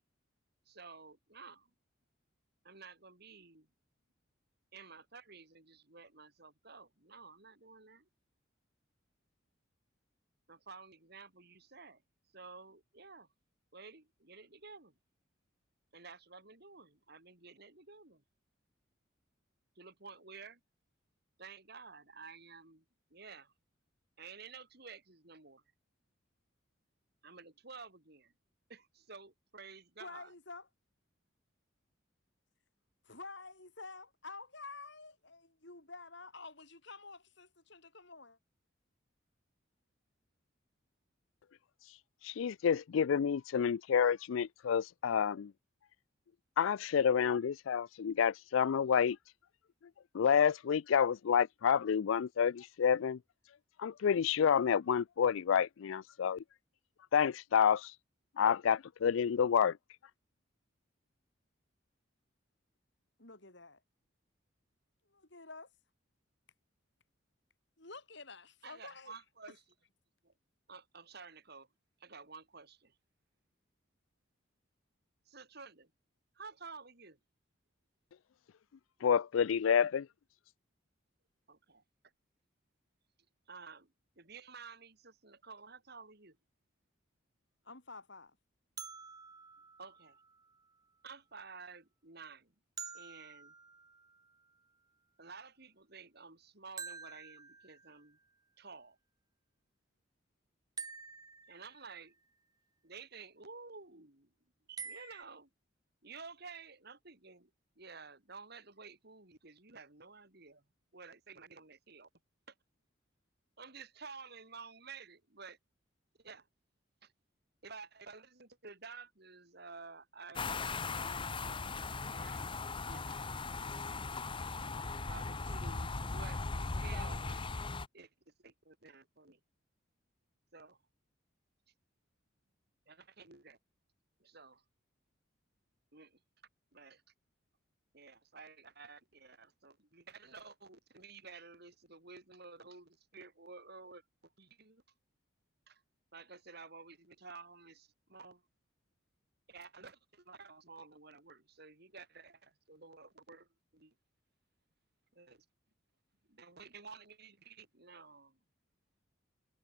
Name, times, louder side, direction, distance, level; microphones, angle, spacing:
voice 1, 0.7-1.7 2.6-3.7 4.7-8.1 10.5-12.0 12.3-13.3 13.7-14.9 15.9-18.2 19.8-20.6 21.4-22.8 23.1-23.5 24.2-25.6 27.2-28.3 28.7-30.3 68.6-69.6 70.2-70.3 70.7-71.7 72.0-72.9 75.3-75.9 76.3-77.2 81.5-81.8 83.5-83.9 84.2-86.4 89.8-90.2 91.0-92.5 92.9-93.5 95.2-98.2 98.6-99.0 101.5-102.1 102.8-104.3 104.7-105.5 106.0-107.5 107.8-110.6 110.9-112.1 113.6-115.6 116.2-116.5 117.0-117.1 117.6-120.7 121.0-122.5 122.9-123.2 124.9-127.4 127.9-129.4 130.5-130.8 132.9-133.6 134.2-134.6 135.9-136.2 136.7-137.0 137.9-144.8 145.7-145.8 146.1-148.4 149.5-153.5 153.7-153.9 155.1-155.4 156.3-158.4, right 4 dB, 55° right, 3.3 m, -52 dB
voice 2, 30.0-30.7 33.0-38.4 63.2-63.8 65.1-65.7 67.8-69.2 87.6-88.4, left 3 dB, 60° left, 4.1 m, -50 dB
voice 3, 42.2-45.5 46.6-49.2 50.1-53.2 53.8-56.4 57.1-57.9 58.4-59.8 79.0-80.1, left 7 dB, 80° left, 0.4 m, -29 dB
sound 1, 88.8-90.7 92.8-94.6 96.8-98.2 100.8-102.1 104.8-105.2, right 5 dB, 20° right, 1.2 m, -48 dB
sound 2, 120.4-127.9, left 3 dB, 25° left, 0.7 m, -38 dB
head